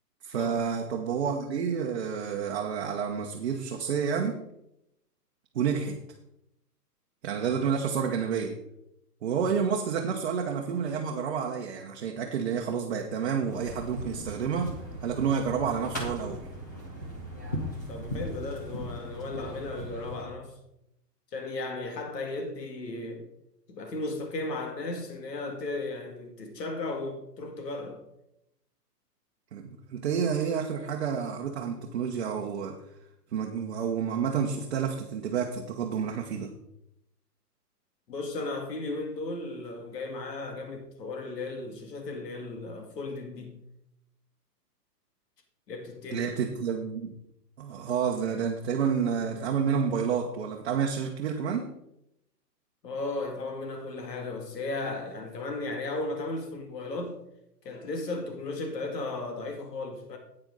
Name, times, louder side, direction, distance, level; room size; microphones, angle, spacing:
voice 1, 0.2-4.4 5.5-6.0 7.2-8.6 9.2-14.7 15.0-16.4 29.5-32.8 33.3-36.5 46.1-47.2 47.6-51.7, right 7 dB, 45° right, 1.1 m, -29 dB
sound 1, 13.4-20.2, equal, 10° left, 0.5 m, -38 dB
voice 2, 17.9-20.5 21.3-23.3 23.7-28.0 38.1-43.6 45.7-46.3 52.8-57.2 57.6-60.2, left 2 dB, 75° left, 2.3 m, -35 dB
11.0 x 8.9 x 4.0 m
hypercardioid pair, 165°, 48 cm